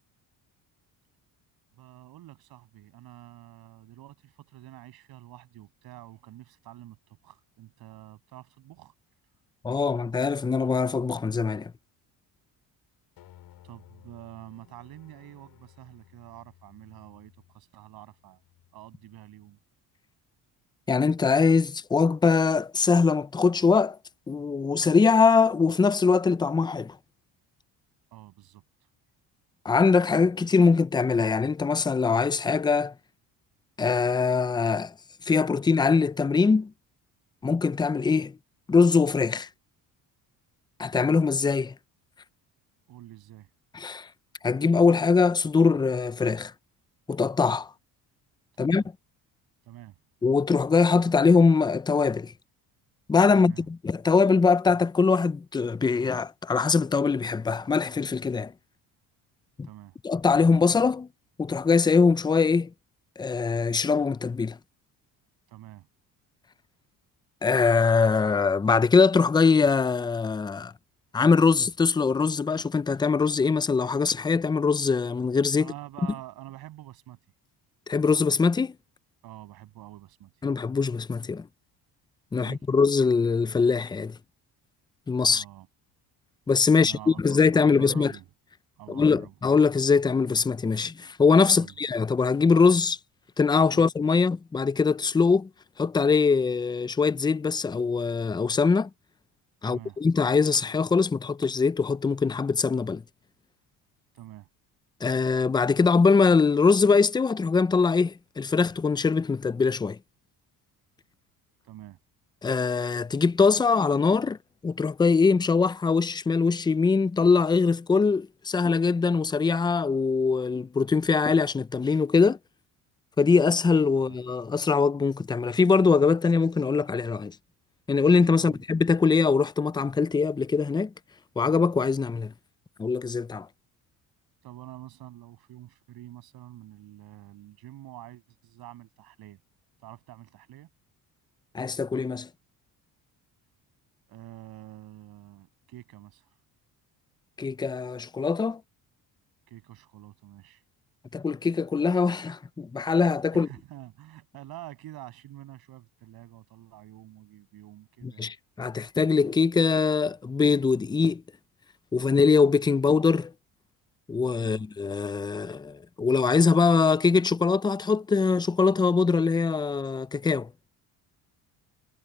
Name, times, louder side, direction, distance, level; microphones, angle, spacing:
voice 1, 1.7-8.9 13.6-18.4 18.7-19.6 28.1-28.6 42.9-43.5 48.5-48.8 49.6-50.0 53.3-53.7 59.6-60.0 65.5-65.9 75.6-77.2 79.2-80.3 82.3-82.8 85.3-85.7 86.7-88.2 88.8-89.3 91.5-91.7 93.7-93.9 99.6-100.0 104.1-104.5 111.6-112.0 124.1-124.2 128.4-128.6 134.4-139.4 139.8-140.7 144.1-146.3 149.5-150.6 153.3-158.3 164.4-164.6, right 14 dB, 70° right, 7.5 m, -47 dB
voice 2, 9.6-11.7 20.9-24.0 24.3-27.0 29.6-32.9 33.8-34.9 35.2-36.7 37.4-38.4 38.7-39.5 40.8-41.7 43.8-44.1 44.4-46.5 47.1-47.7 48.6-48.8 50.2-52.3 53.1-58.5 60.0-61.1 61.4-62.7 63.2-64.6 67.4-70.7 71.1-75.7 77.9-78.7 80.4-81.5 82.3-84.2 85.1-85.4 86.5-88.1 88.9-93.0 93.4-95.5 95.8-98.9 99.6-103.0 105.0-110.0 112.4-114.4 114.6-122.4 123.2-127.4 127.9-130.9 131.4-132.3 132.8-133.5 141.5-142.3 147.4-148.6 151.1-153.5 158.0-161.2 161.9-163.3 164.1-170.5, left 5 dB, 10° left, 0.4 m, -22 dB
sound 1, 13.2-19.6, left 13 dB, 65° left, 7.4 m, -57 dB
cardioid pair, 110°, 38 cm